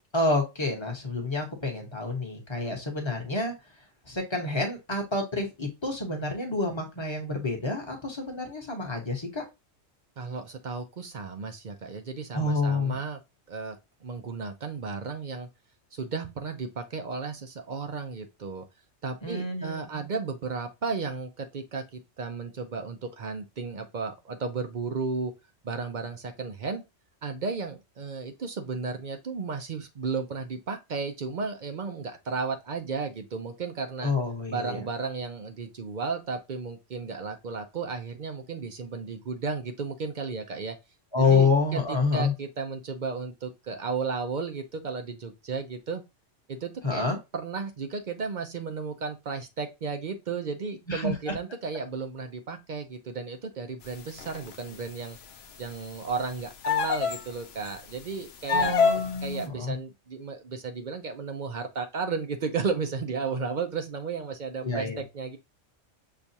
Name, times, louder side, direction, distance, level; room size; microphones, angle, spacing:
voice 1, 0.1-3.5 4.1-9.4 12.3-13.0 19.2-20.1 34.0-34.9 41.1-42.3 46.8-47.2 50.9-51.4 58.5-59.8 64.6-65.0, left 3 dB, 25° left, 1.1 m, -28 dB
voice 2, 10.2-13.2 13.5-15.5 15.9-18.6 19.0-25.3 25.6-26.8 27.2-34.1 34.5-40.8 41.1-46.0 46.5-47.0 47.3-55.2 55.6-58.7 59.2-65.4, right 4 dB, 50° right, 0.6 m, -34 dB
sound 1, 54.2-54.6 56.6-57.2 57.7-57.8 58.5-59.2, left 5 dB, 60° left, 0.8 m, -25 dB
6.6 x 2.4 x 2.7 m
omnidirectional pair, 1.3 m